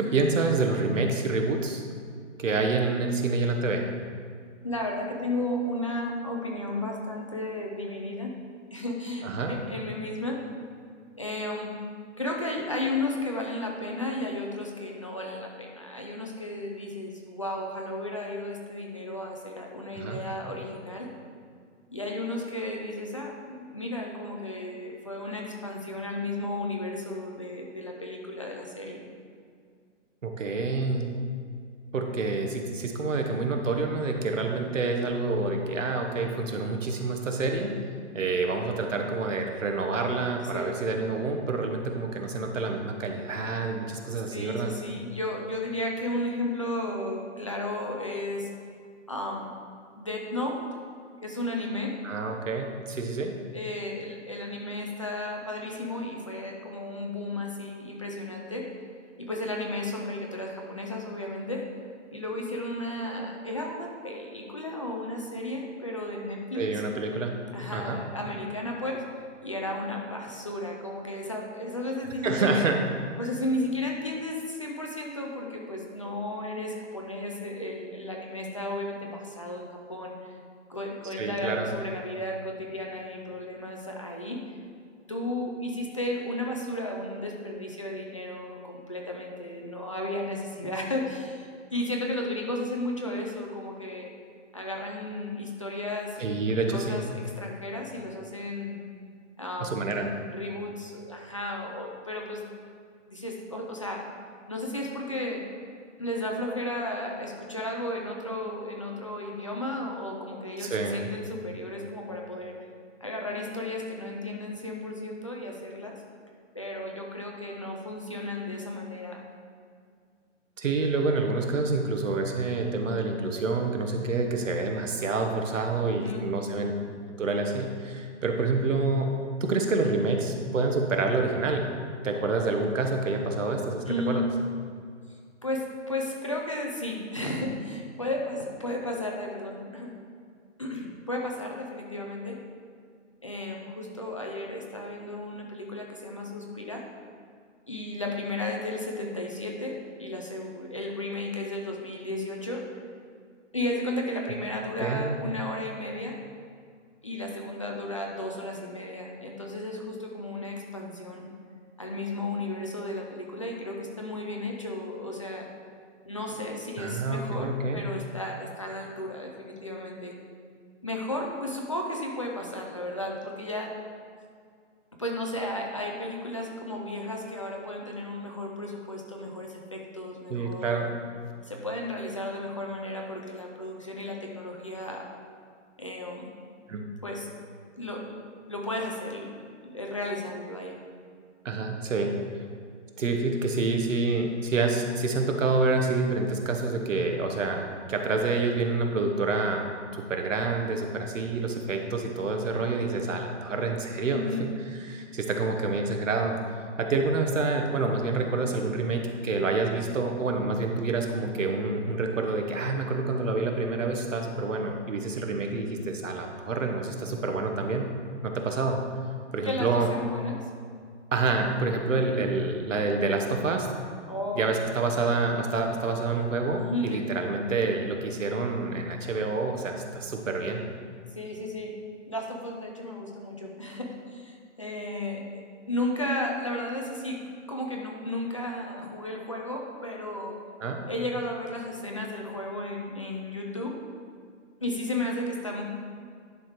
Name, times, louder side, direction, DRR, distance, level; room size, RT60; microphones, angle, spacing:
voice 1, 0.0-1.8 2.4-3.8 9.2-9.6 20.0-20.2 30.2-31.1 31.9-37.8 38.1-44.8 52.0-53.4 66.5-67.4 67.7-68.0 72.2-72.8 81.2-81.7 96.2-97.0 99.6-100.1 110.6-111.1 120.6-126.7 127.2-131.7 132.0-134.3 154.8-155.2 166.8-167.8 180.3-180.9 186.7-186.8 191.4-192.1 193.0-204.5 204.8-206.4 206.8-217.9 218.2-218.8 219.3-219.9 221.1-223.7 224.4-230.6 240.6-240.8, right 3 dB, 85° right, 3 dB, 1.2 m, -27 dB
voice 2, 4.6-8.4 8.7-10.4 11.2-11.7 12.2-21.1 21.9-29.0 40.5-40.7 44.3-48.5 49.1-49.5 50.0-50.6 51.2-51.9 53.5-58.7 59.2-61.6 62.1-66.6 67.5-69.0 69.4-72.7 73.2-80.4 80.7-84.6 85.1-94.1 94.5-98.8 99.4-99.8 100.3-102.4 103.1-104.0 104.5-105.4 106.0-112.5 113.0-115.9 116.5-119.2 125.8-126.3 133.9-134.3 135.4-139.9 140.6-142.4 143.2-146.8 147.7-152.6 153.5-156.2 157.0-161.3 161.8-165.5 166.0-170.1 170.8-173.7 175.0-180.9 181.4-185.0 185.8-186.3 187.0-187.3 187.8-188.1 188.5-189.3 189.6-190.8 204.1-204.5 219.4-220.4 224.1-224.6 226.6-227.0 231.2-231.7 232.1-235.4 235.7-237.2 237.5-240.4 240.9-243.7 244.6-245.6, left 1 dB, 25° left, 0 dB, 0.5 m, -34 dB
10.5 x 3.6 x 4.6 m, 2.1 s
hypercardioid pair, 170°, 37 cm